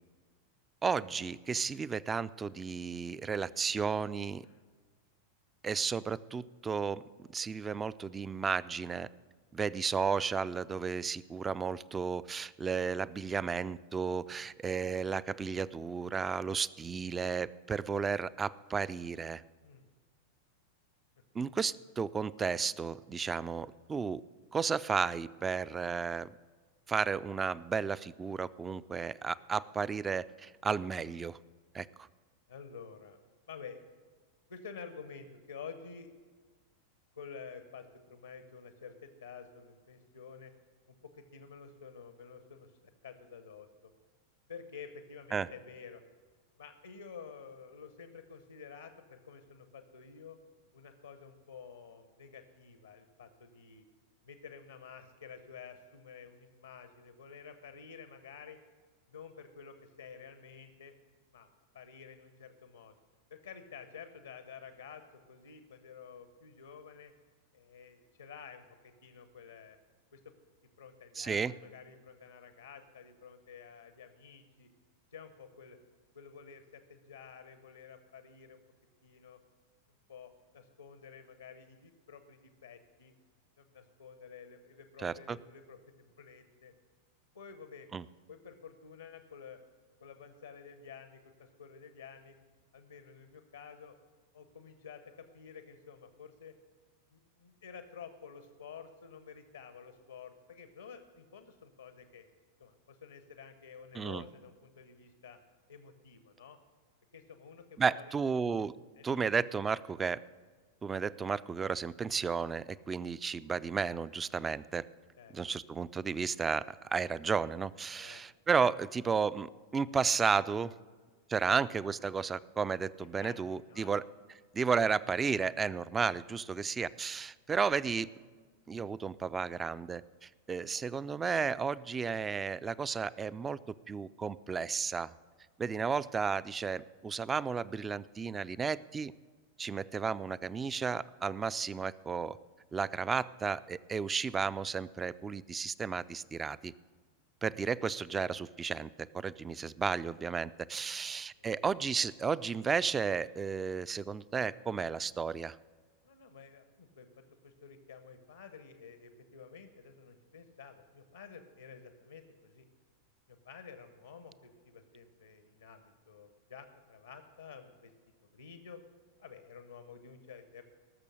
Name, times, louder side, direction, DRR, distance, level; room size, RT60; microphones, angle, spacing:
voice 1, 0.8-4.5 5.6-9.1 9.5-19.4 21.3-24.2 24.5-26.3 26.9-31.4 31.7-31.9 45.3-45.5 71.2-71.5 85.0-85.4 87.9-88.0 103.9-104.2 107.8-108.7 109.0-110.2 110.8-114.8 115.3-120.7 121.3-124.0 124.5-128.1 128.7-133.6 133.9-135.1 135.6-139.1 139.6-142.4 142.7-146.7 147.4-155.6, right 5 dB, 15° right, 18 dB, 0.3 m, -33 dB
voice 2, 32.5-33.2 33.5-33.8 34.5-36.1 37.1-40.5 40.9-42.7 43.0-43.9 44.5-46.0 46.6-50.4 50.7-53.8 54.2-58.6 59.1-60.9 61.3-61.5 61.7-62.9 63.3-67.1 67.5-68.6 69.0-69.8 70.1-70.3 70.8-74.7 75.1-75.8 76.1-78.6 79.0-79.4 80.1-83.1 83.6-86.7 87.3-87.9 88.3-89.6 90.0-92.4 92.7-94.0 94.3-96.6 97.1-102.2 102.6-105.4 105.7-106.6 107.1-108.1 109.0-109.3 115.2-115.4 118.0-118.2 121.4-121.7 123.0-124.1 150.8-151.0 151.4-151.6 156.0-162.7 163.3-167.9 168.2-168.8 169.2-170.6, left 6 dB, 75° left, 10 dB, 0.8 m, -51 dB
18.5 x 6.7 x 6.4 m, 1.5 s
figure-of-eight pair, 90°, 0 cm